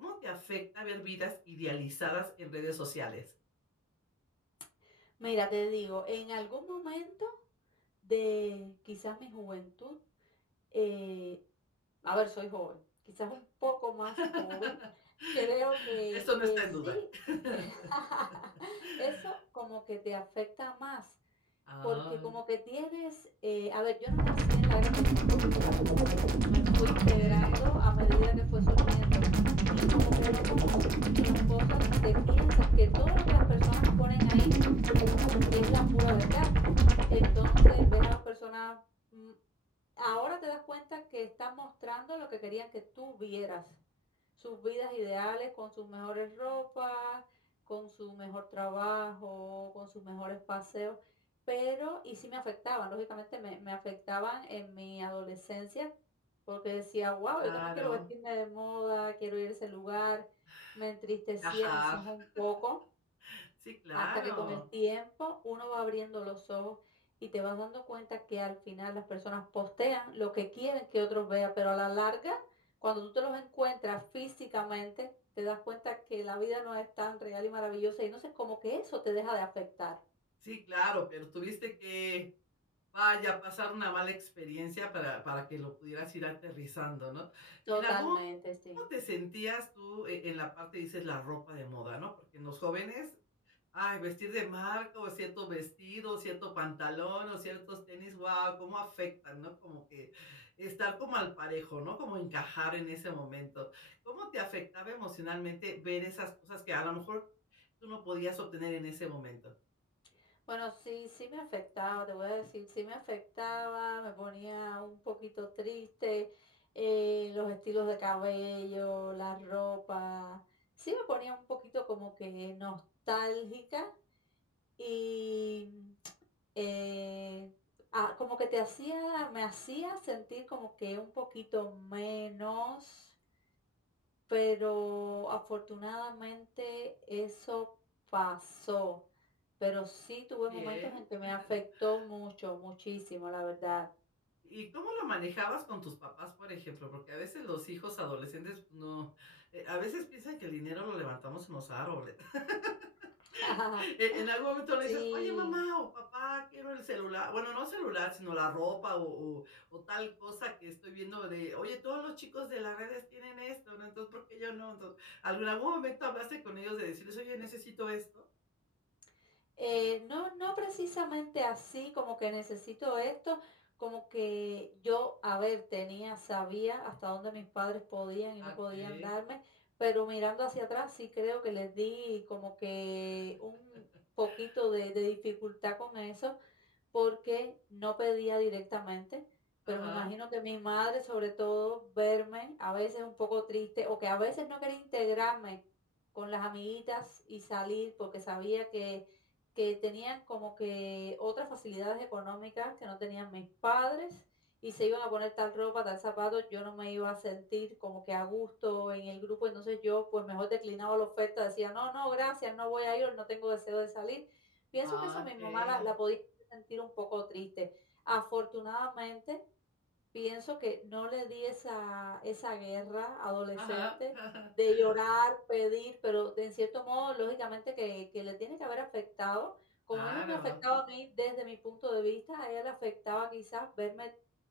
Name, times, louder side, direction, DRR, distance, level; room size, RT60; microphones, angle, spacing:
voice 1, 0.0-3.2 14.2-14.9 15.2-17.9 18.8-19.3 21.7-22.3 26.7-27.6 57.4-58.1 60.5-60.8 61.4-62.0 63.2-64.6 80.4-82.3 82.9-88.2 88.7-93.1 93.7-107.2 107.5-109.4 140.5-141.3 144.4-152.7 153.3-168.2 178.4-179.2 184.2-184.5 189.7-190.1 214.8-215.9 223.6-224.9 229.9-230.6, left 2 dB, 85° left, -1 dB, 0.8 m, -39 dB
voice 2, 5.2-7.4 8.0-9.9 10.7-11.4 12.0-12.8 13.2-14.8 15.3-17.1 17.5-21.0 21.8-25.8 26.5-29.2 29.7-34.5 35.5-36.5 37.1-38.8 39.1-39.3 40.0-42.7 43.0-43.6 44.4-47.2 47.7-50.9 51.5-55.9 56.5-60.2 60.7-62.8 63.9-66.7 67.3-72.4 72.8-75.1 75.4-79.9 87.7-88.8 110.5-116.2 116.8-120.4 120.8-121.4 121.7-122.8 123.1-123.9 124.8-125.9 126.6-127.5 127.9-133.1 134.3-137.6 138.1-139.0 139.6-143.9 153.3-153.8 154.1-154.2 154.9-155.5 169.6-179.4 179.8-183.9 184.2-186.5 186.9-189.2 189.7-195.6 196.1-199.0 199.6-204.2 204.6-214.2 214.7-216.2 216.5-217.7 218.1-219.4 220.1-224.1 224.6-229.5 229.9-234.1, left 2 dB, 25° left, 3 dB, 0.5 m, -37 dB
sound 1, 24.1-38.1, right 2 dB, 40° right, 0.3 m, -26 dB
2.3 x 2.0 x 2.6 m, 0.32 s
head